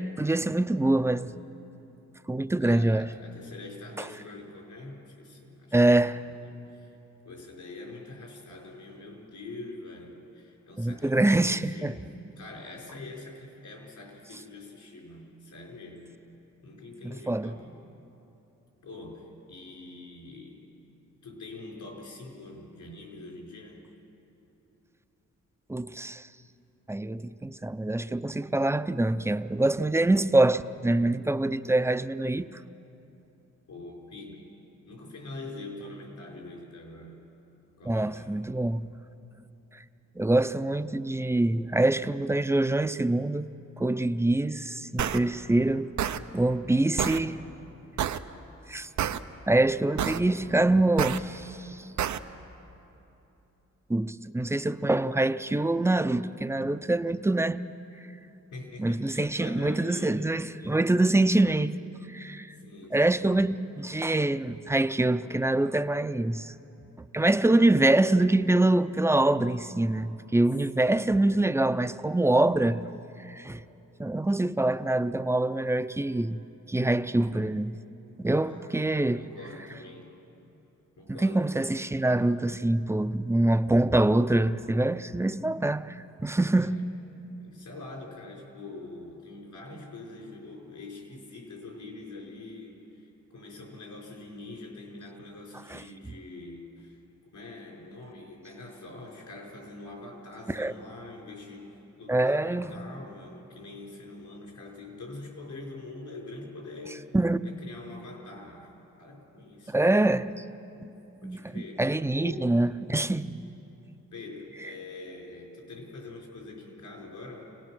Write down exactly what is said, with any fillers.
Podia ser muito boa, mas ficou muito grande, eu acho. A terceira estação agora também? Esqueci, acho que é. É, Pô, essa daí é muito arrastada mesmo, meu Deus, velho. É um é muito grande. sacrifício. Cara, essa aí é, sacri- é um sacrifício de assistir, mano. Sério mesmo. Nunca Muito entendi foda. como. Pô, e tu tem um top cinco de animes hoje em dia? Putz. Aí eu vou ter que pensar, mas acho que eu consigo falar rapidão aqui, ó. Eu gosto muito de anime esporte, né? Meu anime favorito é Hajime no Ippo. Pô, e nunca finalizei, eu tô na metade dele até agora. Qual é? Nossa, muito bom. Eu gosto muito de. Aí acho que eu vou botar em Jojo em segundo, Code Geass em terceiro, One Piece. Aí acho que eu vou ter que ficar no. Putz, não sei se eu ponho o Haikyuu ou o Naruto, porque Naruto é muito, né? Muito do senti... muito do... se- do- muito do sentimento. Sim, Eu acho que eu vou de Haikyuu, porque Naruto é mais. É mais pelo universo do que pelo, pela obra em si, né? Porque o universo é muito legal, mas como obra, eu não consigo falar que Naruto é uma obra melhor que, que Haikyuu, por exemplo. Eu, eu porque concordo também. não tem Concordo como você também. assistir Naruto assim, pô, uma ponta a outra, você vai, você vai se matar. Sei lá, do cara, tipo, tem várias coisas o- esquisitas, horríveis ali. Começou com o negócio de ninja, terminar com o negócio de, de como é o nome? Megazord, os caras fazendo um avatarzão lá, em vez de lutar e É, tal, mano, que nem ser humano, os caras têm todos os poderes do mundo, é o grande poder é criar um avatar. Para com isso, cara. é, Pode crer. alienígena. Pedro, é, tô tendo que fazer umas coisas aqui em casa agora.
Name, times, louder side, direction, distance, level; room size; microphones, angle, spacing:
voice 1, 0.0-1.3 2.3-3.1 4.0-4.1 5.7-6.2 10.8-11.9 17.0-17.5 25.7-26.3 26.9-32.6 37.8-38.9 40.2-47.4 48.7-48.9 49.5-51.9 53.9-57.6 58.8-61.8 62.1-62.5 62.9-66.5 67.1-72.8 73.3-73.6 74.0-76.4 76.7-77.8 78.2-79.2 81.1-86.9 95.7-95.8 100.5-100.7 102.1-102.7 107.1-107.5 109.7-110.4 111.2-111.5 111.8-113.4, right 2 dB, 10° right, 0.5 m, -25 dB
voice 2, 2.6-7.0 7.2-12.1 12.4-16.1 16.6-17.8 18.8-20.7 21.2-23.9 33.7-34.5 34.9-37.2 37.8-38.3 58.5-60.2 62.6-63.3 70.7-71.2 78.4-80.1 81.0-81.5 86.5-86.8 87.4-97.0 97.3-107.2 107.4-108.7 109.0-110.0 111.2-111.8 112.2-112.5 114.1-117.4, left 2 dB, 80° left, 4.7 m, -44 dB
sound 1, 45.0-45.2 46.0-46.2 47.0-47.2 48.0-48.2 49.0-49.2 50.0-50.2 51.0-51.2 52.0-52.2, right 9 dB, 75° right, 0.7 m, -28 dB
26.5 x 18.5 x 6.1 m
cardioid pair, 90°, 29 cm